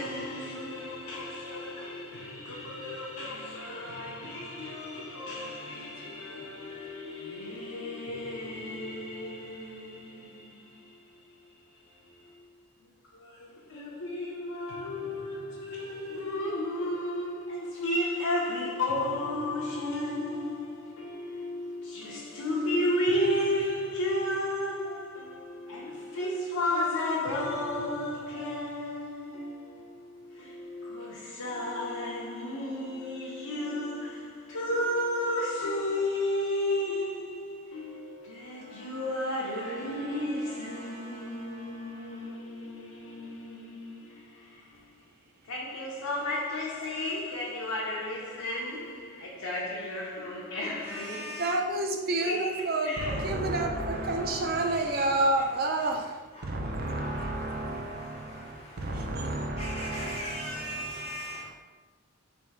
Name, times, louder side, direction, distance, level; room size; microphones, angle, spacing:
voice 1, 0.0-11.4 11.7-12.4 13.1-45.0 45.4-51.4 52.2-53.3, left 1 dB, 85° left, 0.6 m, -33 dB
Trumpet, 37.7-42.4, right 1 dB, 65° right, 1.4 m, -51 dB
voice 2, 50.8-51.7 54.7-55.2 55.8-55.9 56.3-61.5, equal, 25° left, 0.5 m, -41 dB
voice 3, 51.4-61.1, right 2 dB, 45° right, 0.5 m, -30 dB
3.4 x 2.6 x 4.6 m
head